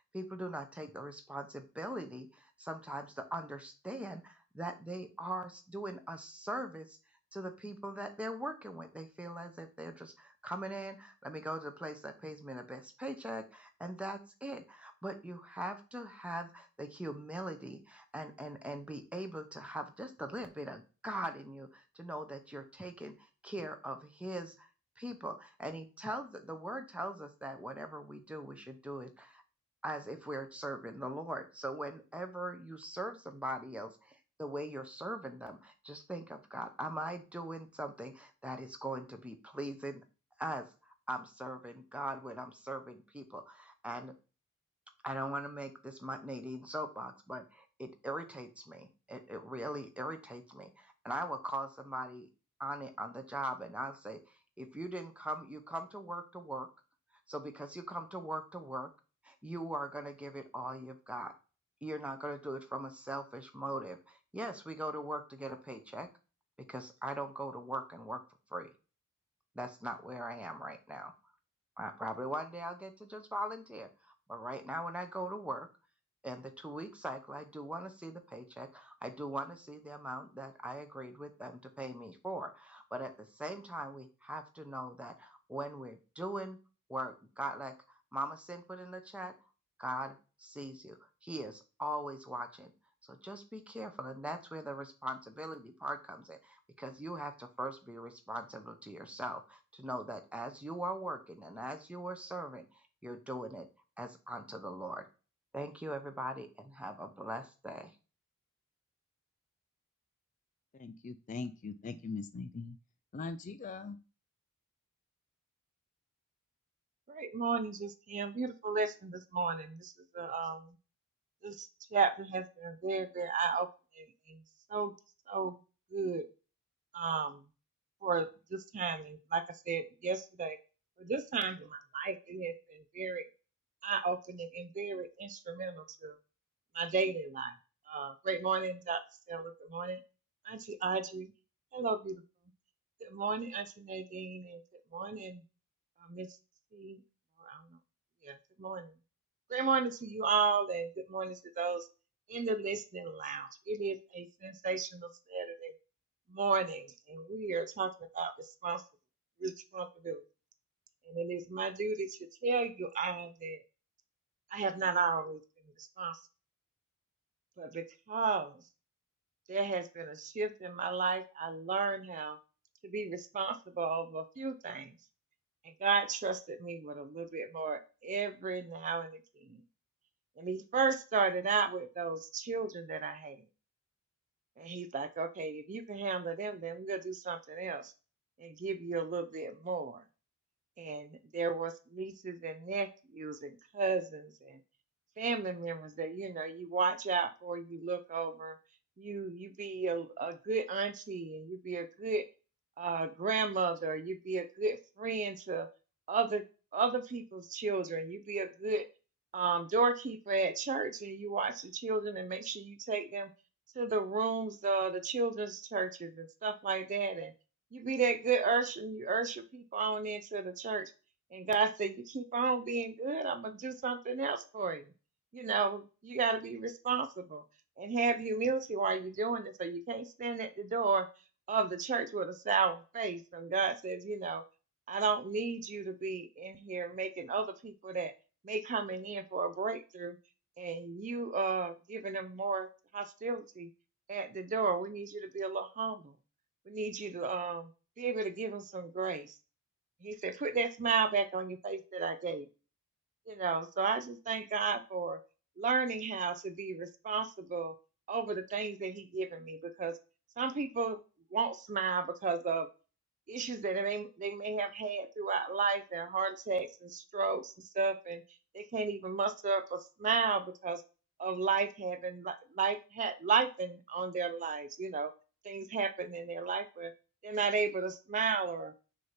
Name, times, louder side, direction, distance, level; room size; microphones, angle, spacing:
voice 1, 0.1-7.0 7.3-24.7 25.0-29.4 29.8-40.0 40.4-44.1 45.0-52.3 52.6-56.7 57.3-58.9 59.2-61.3 61.8-66.1 66.7-68.2 68.5-68.7 69.5-71.1 71.8-75.7 76.2-86.6 86.9-87.8 88.1-89.3 89.8-92.7 93.1-102.7 103.0-103.7 104.0-105.1 105.5-107.9, right 1 dB, 5° right, 0.8 m, -41 dB
voice 2, 110.7-112.8 113.1-114.0, left 4 dB, 35° left, 0.4 m, -41 dB
voice 3, 117.1-120.7 121.4-123.7 124.0-124.4 124.7-124.9 125.3-125.6 125.9-126.3 126.9-127.4 128.0-130.6 131.0-133.2 133.8-136.1 136.7-137.5 137.9-139.0 139.3-140.0 140.4-141.3 141.7-142.2 143.0-144.6 144.9-145.4 146.1-146.3 146.7-147.0 147.4-147.6 148.2-148.9 149.5-151.9 152.3-155.7 156.3-158.3 158.6-158.8 159.4-160.2 161.1-163.6 164.5-165.4 166.0-166.2 167.6-168.6 169.5-172.4 172.8-174.9 175.8-179.2 179.5-179.6 180.4-183.4 184.6-187.9 188.4-190.0 190.8-194.6 195.2-198.6 199.0-202.2 202.8-205.7 206.1-206.4 206.7-208.9 209.3-213.3 213.8-217.3 217.7-220.9 221.3-224.9 225.3-227.4 227.8-231.1 231.5-234.4 234.9-238.1 238.4-240.2 240.6-242.7 242.9-243.7 244.1-246.1 246.7-247.7 248.0-249.3 250.0-252.5 253.3-255.2 255.6-257.7 258.1-259.9 260.4-261.0 261.3-262.7 263.3-268.2 268.5-270.8 271.2-275.1 275.4-276.9 277.2-278.7, right 4 dB, 35° right, 0.4 m, -34 dB
6.3 x 2.9 x 5.6 m
head